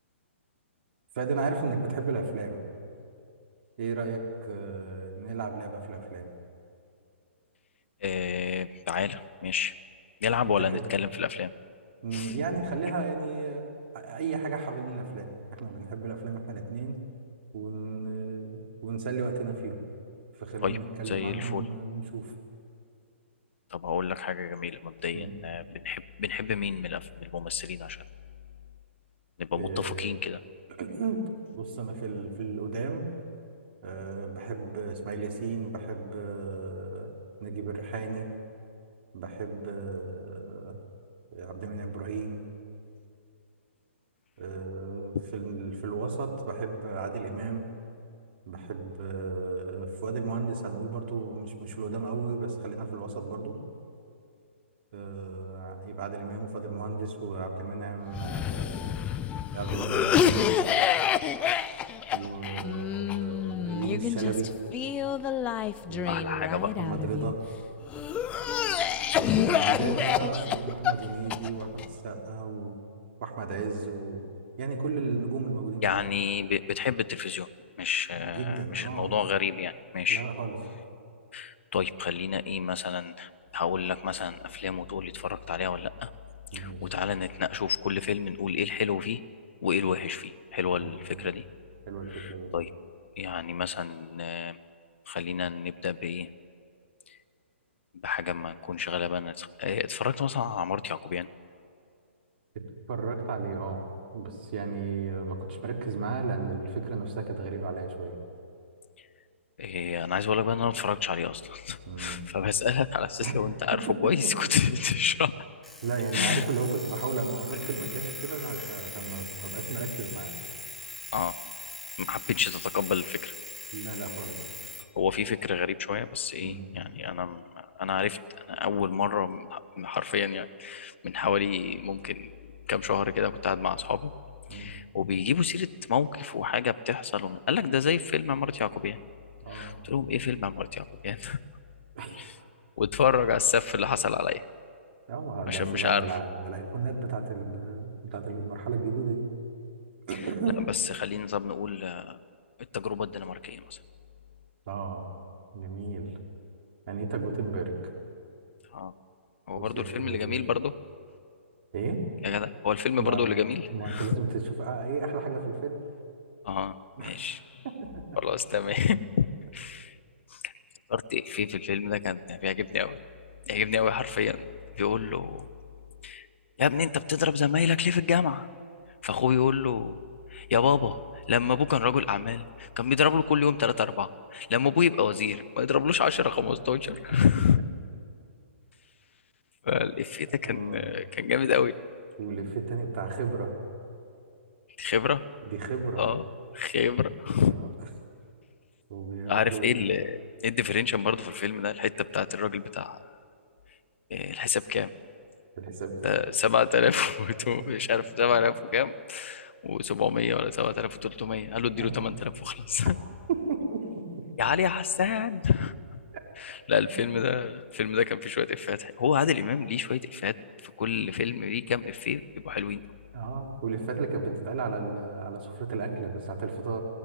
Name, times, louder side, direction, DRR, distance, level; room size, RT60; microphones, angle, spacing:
voice 1, 1.2-2.6 3.8-6.3 10.4-10.8 12.0-13.6 13.9-17.0 17.5-19.8 20.4-22.3 25.1-25.3 29.6-30.2 30.7-31.2 31.5-33.1 33.8-37.1 37.4-38.3 39.1-40.8 41.3-42.4 44.4-47.6 48.5-53.6 54.9-59.1 59.5-60.5 62.1-64.5 65.9-67.4 69.1-72.8 73.2-74.2 74.6-76.2 78.2-79.1 80.1-80.6 86.5-86.9 90.7-91.3 91.9-92.5 102.9-103.8 104.1-108.2 111.9-112.2 113.2-113.3 113.7-114.5 115.8-120.3 123.7-124.4 126.4-126.7 134.5-134.7 139.4-139.7 142.0-142.1 145.1-149.3 150.1-150.6 154.7-155.0 155.5-156.1 156.9-157.8 159.5-160.4 161.7-162.0 163.0-163.2 163.7-165.8 167.0-167.1 167.8-168.0 186.6-186.7 190.3-190.9 192.2-193.5 195.5-196.0 197.5-197.7 198.9-199.7 205.6-206.1 211.8-212.0 213.3-213.8 216.1-216.2 216.8-217.1 223.1-226.8, right 4 dB, 55° right, 0 dB, 5.2 m, -33 dB
voice 2, 8.0-9.7 10.2-11.5 12.1-12.3 20.6-20.8 21.1-21.7 23.7-28.0 29.4-30.4 66.0-66.8 75.8-77.5 77.8-80.2 81.3-86.1 86.5-89.2 89.6-91.4 92.1-92.7 93.2-94.6 95.1-96.3 98.0-101.3 109.6-115.3 116.1-116.4 121.1-121.4 122.0-123.3 125.0-128.2 128.5-132.3 132.7-134.1 134.5-139.0 139.5-141.4 142.2-142.3 142.8-144.4 145.5-146.1 151.0-152.2 152.7-153.8 158.7-158.9 159.5-160.7 162.2-164.1 166.4-167.6 168.2-169.9 170.3-170.5 170.9-173.0 173.5-174.4 174.8-175.4 176.0-176.3 176.6-178.5 179.0-180.0 180.3-187.6 189.6-191.7 194.8-195.2 196.0-196.2 196.5-197.6 199.3-203.0 204.1-204.9 206.0-213.0 214.4-215.7 216.4-220.4 220.6-222.8, left 7 dB, 65° left, 15 dB, 1.0 m, -28 dB
Cough, 58.1-67.3 67.9-71.8, left 10 dB, 20° left, 0.6 m, -28 dB
Alarm, 115.6-124.9, left 1 dB, ahead, 1.2 m, -42 dB
28.5 x 20.0 x 9.7 m, 2.4 s
hypercardioid pair, 140°, 7 cm